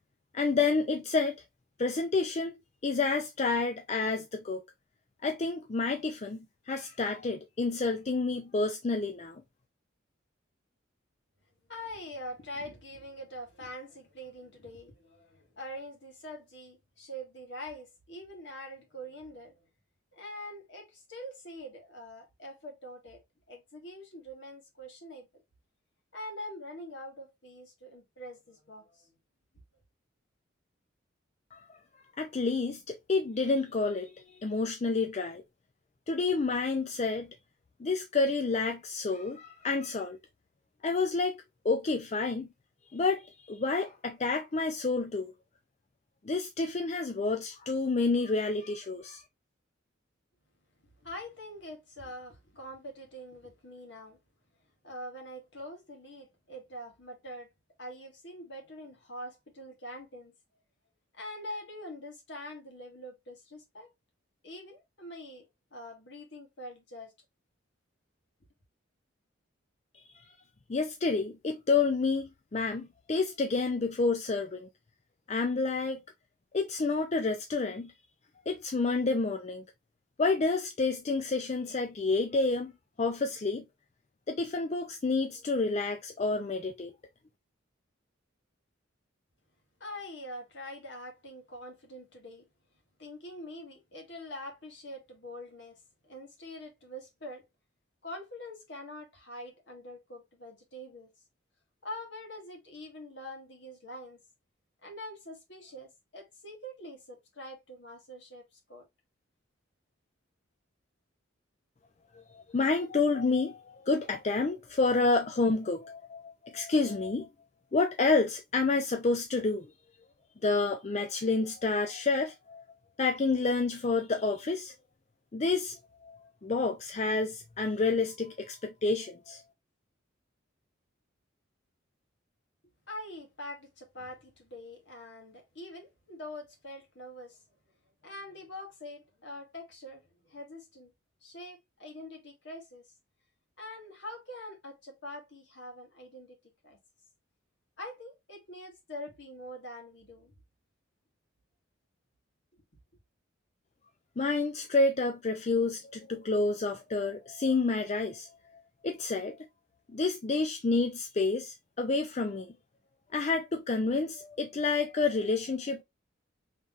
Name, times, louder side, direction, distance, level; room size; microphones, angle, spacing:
voice 1, 0.3-1.4 1.8-2.6 2.8-4.6 5.2-6.4 6.7-9.4 31.5-31.6 31.9-34.1 34.4-35.4 36.1-37.3 37.8-40.2 40.8-41.3 41.6-42.5 42.9-45.3 46.2-49.2 69.9-70.0 70.7-74.7 75.3-76.0 76.5-77.9 78.5-79.6 80.2-82.7 83.0-83.6 84.3-86.9 112.1-112.2 112.5-117.3 117.7-119.7 120.4-122.6 123.0-124.7 125.3-129.4 154.2-158.3 158.8-159.4 159.9-162.5 163.1-165.8, left 3 dB, 35° left, 0.4 m, -29 dB
voice 2, 11.7-19.6 20.1-23.2 23.5-25.3 26.1-29.1 51.0-54.2 54.8-57.5 57.8-60.3 61.1-63.9 64.4-65.5 65.7-67.1 89.8-92.4 93.0-97.4 98.0-101.1 101.8-104.2 104.8-108.9 132.6-137.4 138.0-140.9 141.2-142.9 143.6-146.4 146.6-146.8 147.8-150.3 152.5-152.6, left 1 dB, 60° left, 1.6 m, -44 dB
5.5 x 3.3 x 2.4 m
head